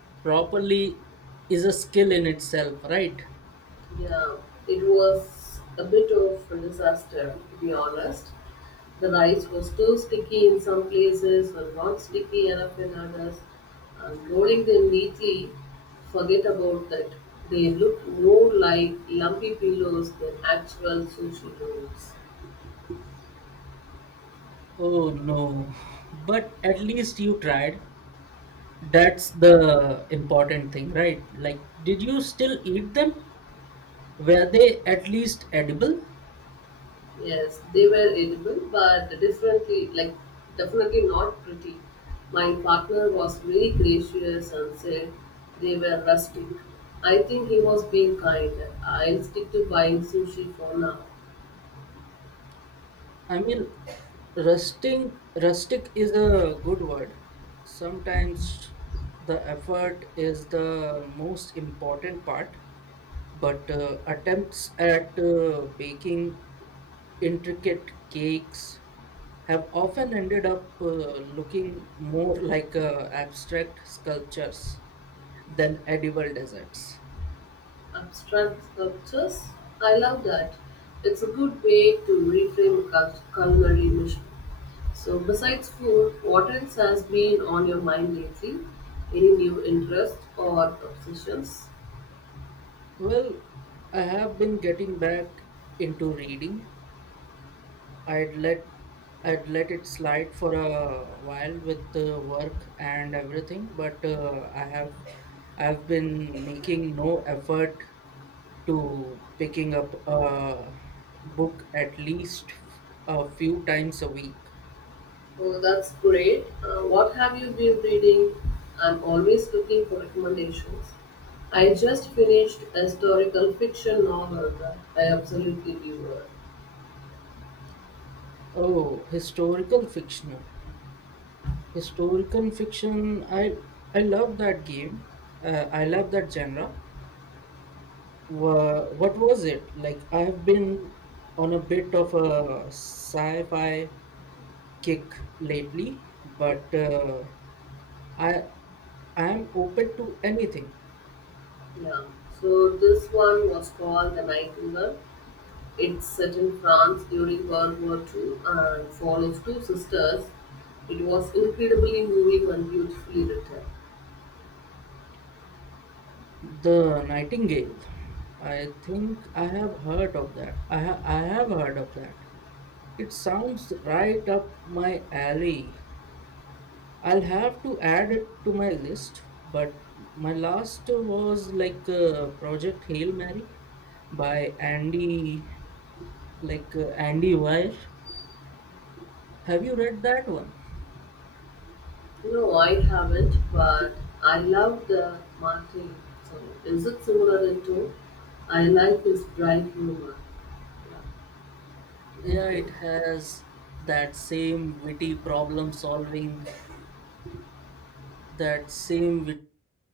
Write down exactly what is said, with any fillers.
properly is a skill in itself, right? Yeah, it was a bit of a disaster, to be honest. The rice was too sticky in some places or not sticky enough in others. And rolling them neatly, forget about that. They look more like lumpy pillows than actual sushi rolls. Oh no. But at least you tried. That's the important thing, right? Like, did you still eat them? Were they at least edible? Yes, they were edible, but differently, like definitely not pretty. My partner was very gracious and said they were rustic. I think he was being kind. I'll stick to buying sushi for now. I mean, rusting rustic is a good word. Sometimes the effort is the most important part, but uh, attempts at uh, baking intricate cakes have often ended up uh, looking more like uh, abstract sculptures than edible desserts. Abstract sculptures? I love that. It's a good way to reframe cul- culinary mission. So, besides food, what else has been on your mind lately? Any new interests or obsessions? Well, I have been getting back into reading. I'd let I'd let it slide for a while with the work and everything, but uh, I have I've been making no effort to picking up a book at least a few times a week. Oh, that's great. Uh, what have you been reading? I'm always looking for recommendations. I just finished a historical fiction novel that I absolutely devoured. Oh, historical fiction. Historical fiction. I I love that game. Uh, I love that genre. Wha- What was it like? I've been on a bit of a sci-fi kick lately, but uh, I I am open to anything. Yeah. So this one was called The Nightingale. It's set in France during World War Two and follows two sisters. It was incredibly moving and beautifully written. The Nightingale. I think I have heard of that. I ha- I have heard of that. It sounds right up my alley. I'll have to add it to my list. But my last was like uh, Project Hail Mary by Andy, like uh, Andy Weir. Have you read that one? No, I haven't, but I love the Martin. So, is it similar in tone? I like his dry humor. Yeah. Yeah, Thank it you. has that same witty problem solving, that same wit-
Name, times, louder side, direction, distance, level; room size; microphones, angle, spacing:
voice 1, 0.2-0.9 1.5-3.3 12.1-12.2 22.9-23.0 24.8-27.8 28.8-33.1 34.2-36.0 53.3-54.1 54.4-57.1 57.7-58.7 59.2-62.5 63.3-66.3 67.2-67.8 68.1-68.8 69.5-74.8 75.5-77.0 93.0-93.4 93.9-95.2 95.8-96.6 98.1-98.6 99.2-102.5 102.8-105.2 105.6-107.7 108.7-110.8 111.2-112.6 113.1-114.3 128.5-130.4 131.7-133.6 133.9-135.0 135.4-136.7 138.3-140.9 141.4-143.9 144.8-146.0 146.2-147.3 148.2-148.5 149.2-150.7 157.5-157.6 166.4-172.1 173.0-175.7 177.0-179.1 179.5-179.7 180.0-183.4 184.1-185.5 186.0-186.1 186.4-187.9 189.0-189.1 189.4-190.5 194.3-194.4 202.2-203.4 203.8-206.8 207.3-207.4 208.3-209.3, right 3 dB, 45° right, 0.4 m, -25 dB
voice 2, 4.0-4.3 4.7-5.2 5.8-7.3 7.6-8.1 9.0-11.9 12.3-13.3 14.0-15.4 16.1-17.0 17.5-21.3 21.6-21.8 37.2-37.5 37.7-40.1 40.6-41.3 42.3-45.1 45.6-46.4 47.0-49.2 49.5-50.9 77.9-78.0 78.3-78.5 78.8-79.3 79.8-80.5 81.2-83.1 83.3-84.1 85.1-88.6 89.1-90.1 90.4-90.7 91.3-91.4 115.4-116.4 116.6-118.3 118.8-119.8 120.2-120.6 121.5-123.5 123.8-125.5 125.8-126.2 151.8-152.0 152.4-154.9 155.8-155.9 156.2-160.2 160.9-163.3 192.2-193.3 193.5-193.9 194.2-195.2 195.4-195.8 196.7-196.8 197.1-197.9 198.5-200.1 202.2-202.7, left 4 dB, 50° left, 0.6 m, -22 dB
2.2 x 2.2 x 2.6 m
head